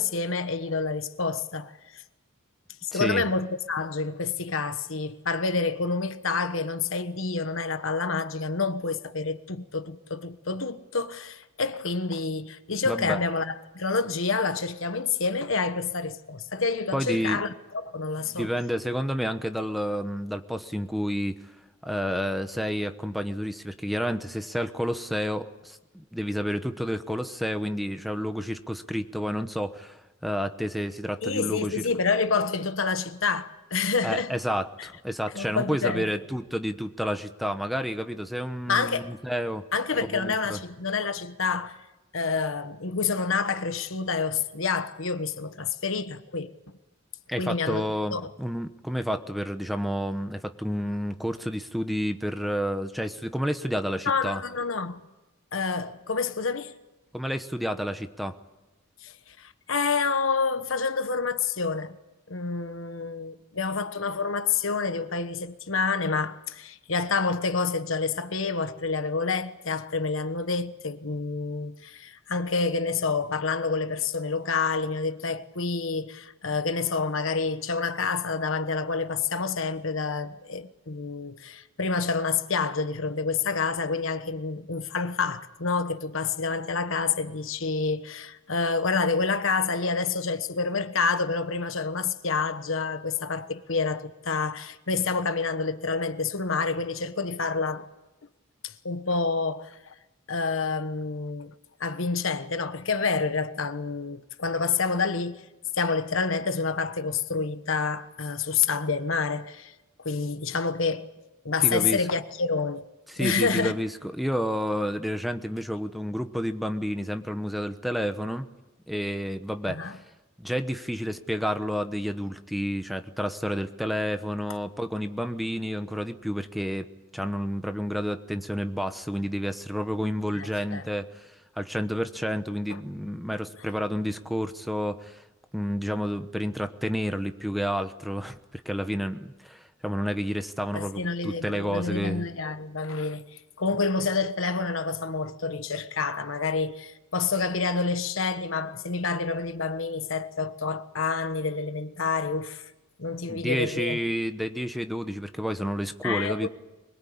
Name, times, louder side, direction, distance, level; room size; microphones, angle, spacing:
voice 1, 0.0-2.0 2.8-18.5 31.2-34.3 34.8-34.9 35.3-36.1 38.7-39.2 39.7-41.8 42.1-46.5 47.4-47.9 48.1-48.2 54.0-55.0 55.5-56.7 59.0-61.9 62.3-97.9 98.6-99.9 100.3-101.5 101.8-105.5 105.7-109.7 110.0-111.1 111.4-112.8 113.2-113.7 119.7-120.0 130.3-130.8 132.7-132.8 140.7-143.2 143.6-152.6 153.0-154.0 156.0-156.5, left 4 dB, 75° left, 1.3 m, -28 dB
voice 2, 2.9-3.2 12.8-13.2 16.9-17.4 18.3-21.4 21.8-31.8 34.0-39.6 40.1-40.6 47.3-54.4 57.1-58.4 111.6-112.0 113.1-118.5 118.9-120.0 120.4-126.9 127.1-135.2 135.5-142.2 153.3-156.5, equal, ahead, 1.0 m, -30 dB
24.0 x 22.0 x 8.6 m
head